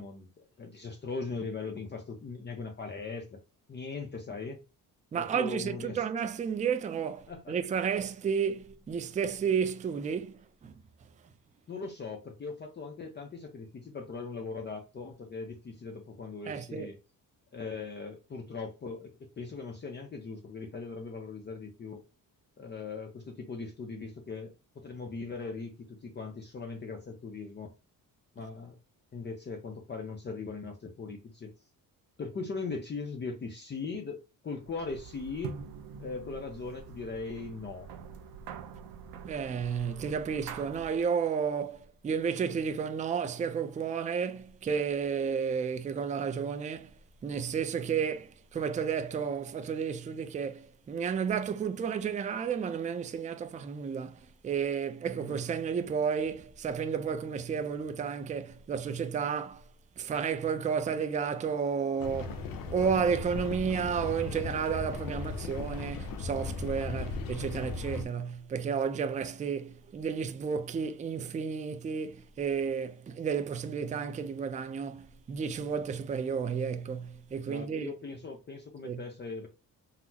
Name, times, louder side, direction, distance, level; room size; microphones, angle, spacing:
voice 1, 0.0-3.4 3.7-4.6 5.2-6.0 7.3-7.6 11.7-17.0 17.5-22.0 22.6-27.7 28.4-28.7 29.1-31.5 32.2-34.2 34.4-35.5 36.0-37.9 55.1-55.4 77.3-79.5, left 4 dB, 30° left, 0.6 m, -39 dB
voice 2, 5.1-10.7 16.5-16.9 39.2-46.9 47.2-59.6 60.0-77.9 78.8-79.0, right 6 dB, 20° right, 0.3 m, -32 dB
sound 1, 34.6-41.1, right 6 dB, 75° right, 0.7 m, -45 dB
sound 2, 62.0-68.1, left 4 dB, 65° left, 0.7 m, -37 dB
3.9 x 2.0 x 2.7 m
cardioid pair, 110°, 36 cm